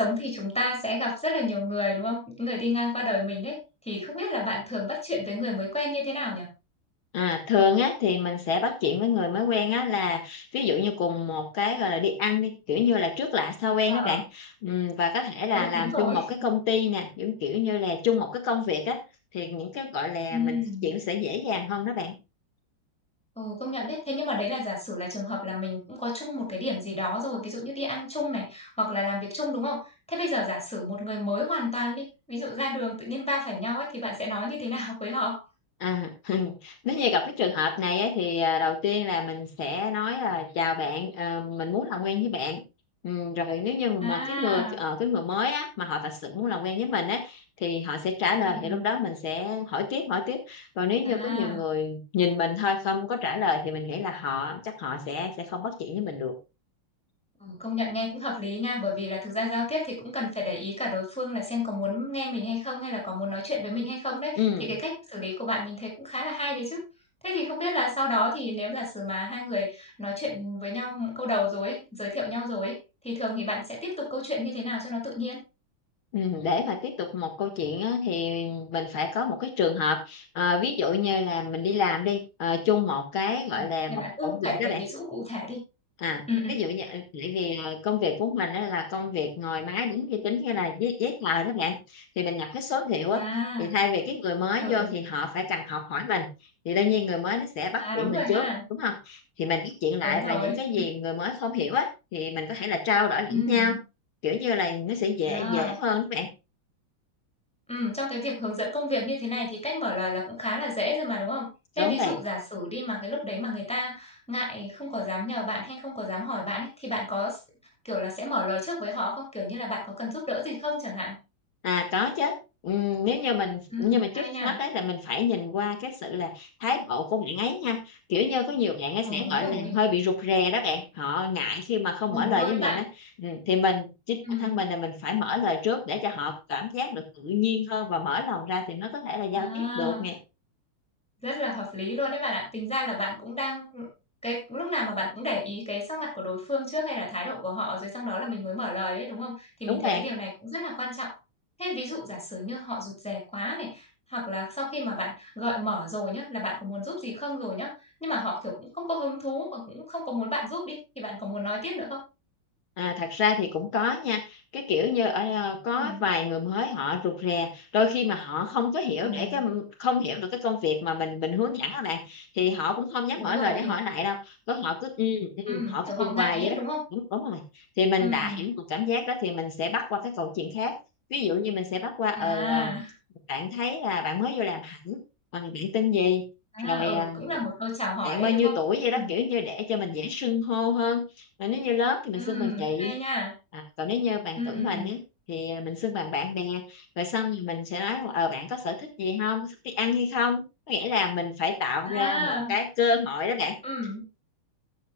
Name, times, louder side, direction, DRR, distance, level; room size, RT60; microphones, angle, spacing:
voice 1, 0.0-3.6 3.8-6.5 13.9-14.2 15.5-16.2 20.3-20.9 23.4-35.4 44.0-44.7 48.3-48.8 51.0-51.6 57.4-66.8 67.2-72.8 73.0-75.4 83.5-85.6 86.3-86.5 93.1-93.8 94.6-94.9 97.8-98.6 100.0-100.9 103.3-103.8 105.3-105.8 107.7-111.5 111.8-117.4 117.8-121.2 123.7-124.6 129.0-129.8 132.1-132.8 134.2-134.6 139.3-140.1 141.2-143.9 144.2-151.1 151.6-162.0 165.7-166.1 169.0-169.4 173.2-173.7 175.5-176.8 178.0-178.5 182.2-182.9 186.5-188.6 188.9-189.1 192.2-193.3 194.4-194.9 201.9-202.5 203.6-204.0, left 2 dB, 5° left, 0 dB, 6.6 m, -31 dB
voice 2, 7.1-19.0 19.3-22.2 35.8-42.6 43.0-56.3 64.4-64.7 76.1-84.8 86.0-86.2 86.5-93.2 93.6-96.3 96.7-103.8 104.2-106.3 111.8-112.1 121.6-122.4 122.6-132.9 133.2-140.2 149.7-150.0 162.8-176.6 176.9-180.8 181.1-182.7 183.3-185.0 185.3-186.3 186.6-187.4 188.0-192.9 193.5-195.0 195.3-203.6, left 6 dB, 75° left, 6 dB, 2.5 m, -28 dB
13.5 x 13.5 x 2.2 m, 0.27 s
omnidirectional pair, 2.3 m